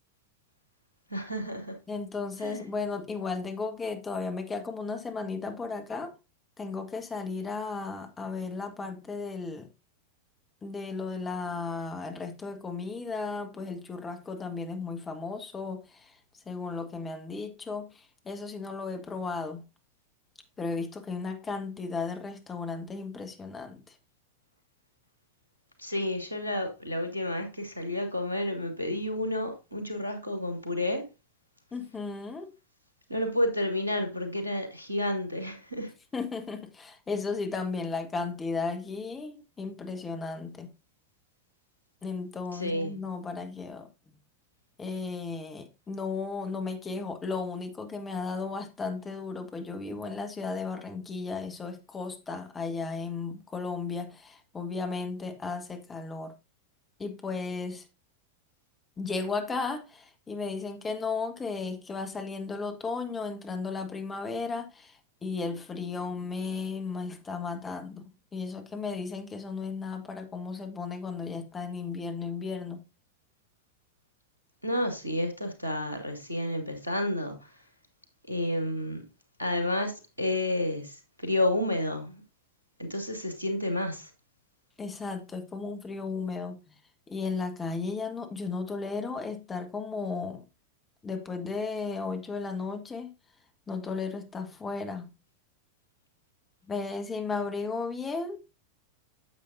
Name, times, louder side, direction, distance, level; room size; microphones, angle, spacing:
voice 1, 1.1-1.8 2.4-2.6 25.8-31.1 33.1-35.9 42.5-43.0 74.6-77.4 78.3-79.0 79.4-82.2 82.8-84.1, left 1 dB, 85° right, 2.0 m, -30 dB
voice 2, 1.9-6.1 6.6-9.7 10.6-16.1 16.5-17.9 18.2-19.6 20.6-23.8 31.7-32.5 36.1-40.7 42.0-43.9 44.8-56.3 57.0-57.8 59.0-64.9 65.2-72.8 84.8-86.6 87.1-90.4 91.0-93.1 93.7-95.1 96.7-98.4, left 4 dB, 15° left, 1.5 m, -35 dB
9.3 x 7.4 x 2.6 m
figure-of-eight pair, 90°, 0 cm